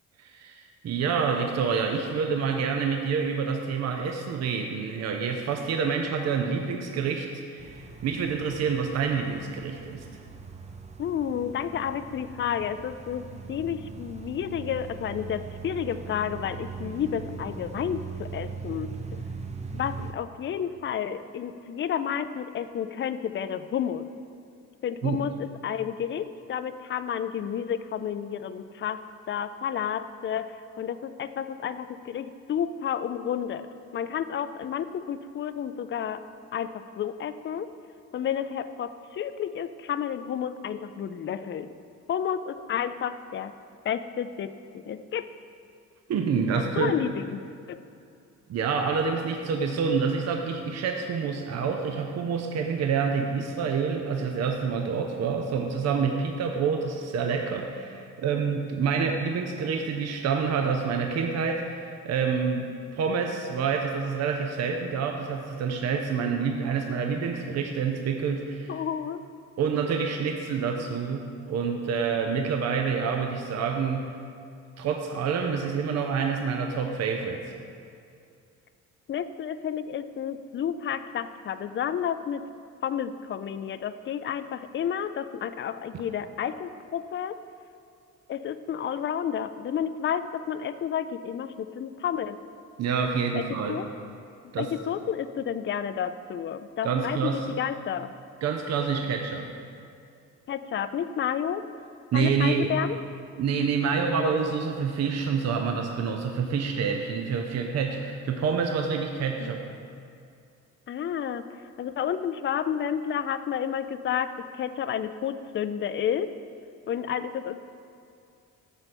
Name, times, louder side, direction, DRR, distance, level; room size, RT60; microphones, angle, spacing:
voice 1, 0.2-10.1 25.0-25.2 46.1-47.0 48.5-68.8 69.6-74.1 74.8-77.4 92.8-93.8 94.5-94.7 96.8-97.4 98.4-99.5 102.1-102.7 103.4-109.6, right 6 dB, 60° right, 3 dB, 0.7 m, -27 dB
raw lawnmowermaybe, 7.6-20.1, right 5 dB, 20° right, 0.6 m, -40 dB
voice 2, 11.0-19.2 19.7-24.1 24.8-29.0 29.3-33.7 33.9-36.2 36.5-37.7 38.1-41.7 42.1-43.5 43.8-45.3 46.5-47.4 47.7-47.8 68.7-69.2 79.1-82.4 82.8-87.4 88.3-92.4 93.3-93.8 94.6-98.1 100.5-101.7 102.1-103.0 109.4-109.5 110.9-111.4 111.8-116.3 116.9-117.6, left 8 dB, 40° left, 12 dB, 0.4 m, -31 dB
8.9 x 6.5 x 4.3 m, 2.4 s
cardioid pair, 90°, 30 cm